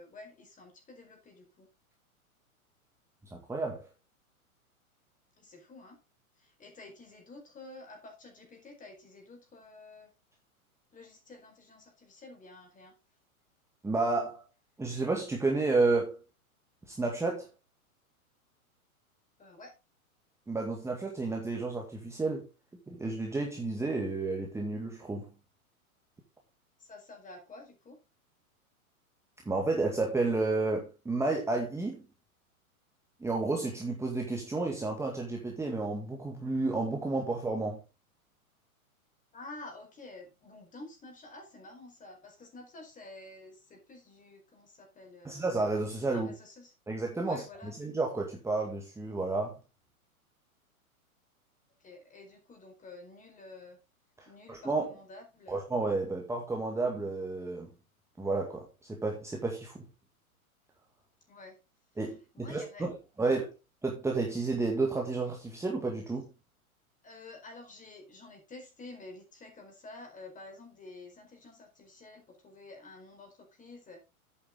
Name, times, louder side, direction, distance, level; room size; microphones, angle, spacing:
voice 1, 0.0-1.7 5.4-6.0 6.4-10.1 10.9-12.9 19.4-19.7 26.8-28.0 39.3-45.4 46.1-46.7 47.2-47.8 51.8-53.8 54.2-55.6 61.3-61.6 62.3-62.9 63.2-63.4 67.0-74.0, left 2 dB, 15° left, 4.6 m, -50 dB
voice 2, 3.3-3.9 13.8-14.5 14.8-16.2 16.9-17.5 20.5-22.5 22.9-25.3 29.5-32.0 33.2-37.8 45.2-46.3 46.9-49.6 54.2-54.9 55.5-57.7 58.2-59.9 62.0-63.5 63.8-66.3, right 3 dB, 5° right, 2.0 m, -31 dB
10.5 x 8.8 x 3.6 m
figure-of-eight pair, 105°, 43 cm